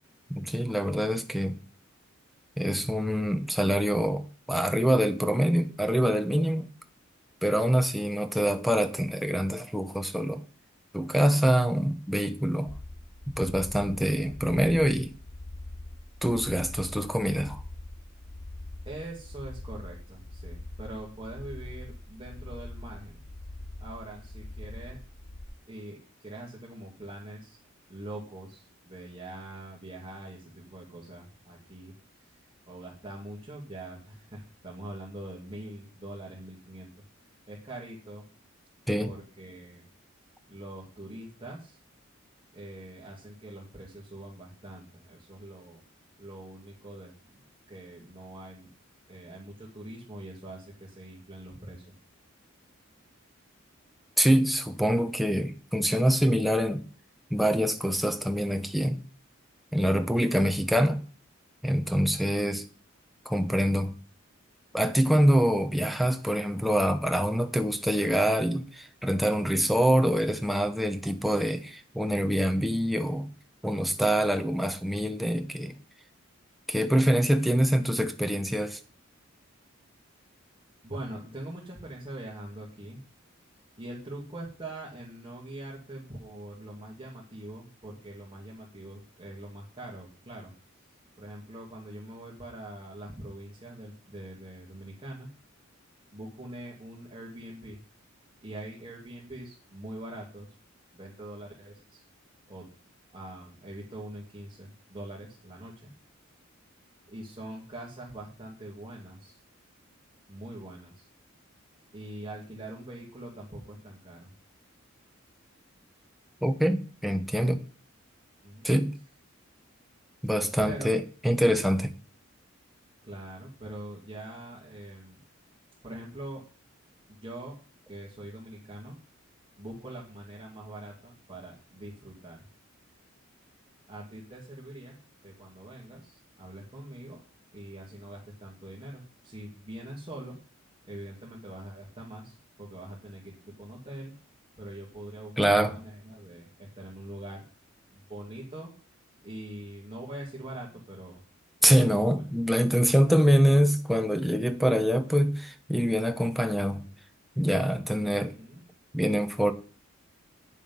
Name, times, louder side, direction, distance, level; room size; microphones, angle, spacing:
voice 1, 0.3-1.6 2.6-6.7 7.4-10.4 10.9-12.7 13.3-15.1 16.2-17.6 38.9-39.1 54.2-56.8 57.3-59.0 59.7-61.0 61.6-62.7 63.3-63.9 64.7-73.3 73.6-75.7 76.7-78.8 116.4-117.6 118.6-119.0 120.2-121.9 145.4-145.8 151.6-156.8 157.4-158.4 158.9-159.5, equal, ahead, 0.8 m, -25 dB
sound 1, 12.7-25.4, left 2 dB, 50° left, 2.1 m, -42 dB
voice 2, 18.8-23.2 23.8-25.0 25.7-27.6 27.9-32.4 32.7-37.0 37.5-38.2 39.0-39.8 40.5-41.8 42.5-45.8 46.2-48.7 49.1-51.8 80.8-83.0 83.8-90.5 91.2-95.3 96.1-97.8 98.4-100.5 100.9-102.1 102.5-102.7 103.1-105.9 107.1-109.4 110.3-111.1 111.9-114.3 118.4-118.7 120.6-120.9 123.0-125.2 125.8-126.4 127.2-127.6 127.9-129.0 129.6-132.4 133.9-137.2 137.5-140.4 140.8-144.1 144.6-147.4 147.9-148.8 149.2-151.2 151.6-152.3 158.0-158.7, right 1 dB, 25° right, 2.3 m, -43 dB
9.4 x 7.1 x 5.5 m
head